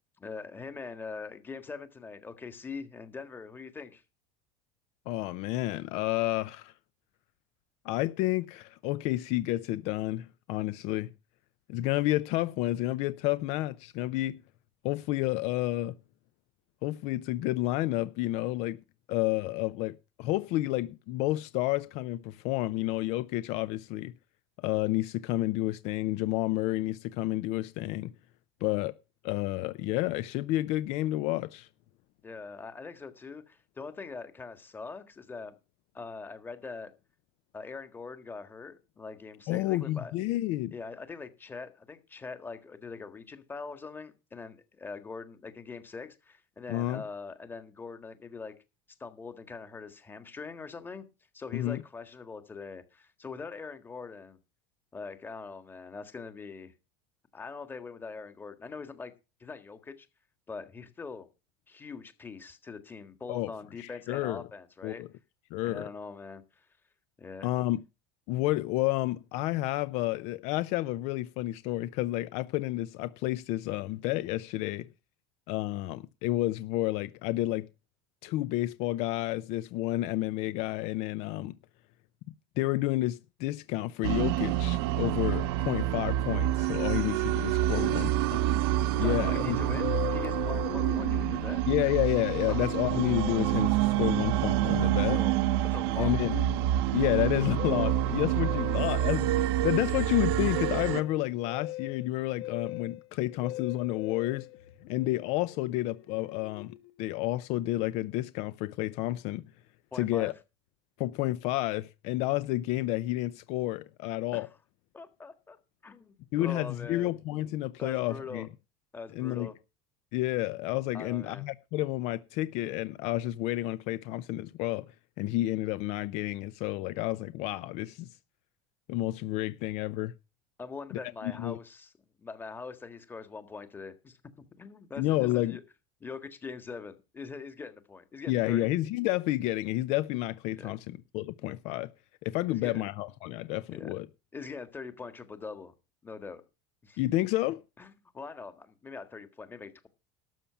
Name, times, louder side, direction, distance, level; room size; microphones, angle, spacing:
voice 1, 0.2-4.0 32.2-35.6 35.9-36.9 37.5-40.1 40.7-48.5 49.0-51.1 51.3-54.4 54.9-56.7 57.3-59.1 59.4-60.1 60.5-61.3 61.7-65.0 65.6-66.7 67.2-67.5 87.7-88.0 89.0-91.6 92.5-92.8 94.1-94.2 95.1-96.2 109.9-110.3 114.3-114.5 114.9-115.6 115.8-117.1 117.8-118.5 118.9-119.5 120.9-121.4 130.6-131.9 132.2-135.6 136.0-138.7 140.6-140.7 142.5-142.8 143.7-143.9 144.3-145.7 146.0-146.4 146.8-147.0 147.8-149.9, left 4 dB, 15° left, 1.6 m, -43 dB
voice 2, 5.1-6.7 7.8-11.1 11.7-14.4 14.8-15.9 16.8-18.8 19.1-24.1 24.6-28.1 28.6-28.9 29.2-31.7 39.5-40.7 46.7-47.0 51.5-51.8 63.3-63.5 63.8-64.5 64.8-65.1 65.5-65.9 67.4-67.8 68.3-74.9 75.5-77.7 78.2-81.5 82.6-88.4 89.0-89.6 91.7-95.2 96.0-96.3 96.9-104.5 104.9-109.4 109.9-110.3 111.0-114.5 116.3-118.5 119.1-119.5 120.1-124.9 125.2-128.1 128.9-130.1 131.2-131.6 135.0-135.6 138.3-141.9 142.2-144.1 147.0-147.6, left 17 dB, 60° left, 0.6 m, -30 dB
sound 1, 84.0-101.0, right 13 dB, 80° right, 0.8 m, -28 dB
Musical instrument, 89.4-107.0, left 13 dB, 75° left, 1.6 m, -41 dB
12.5 x 7.3 x 5.7 m
supercardioid pair, 135°, 13 cm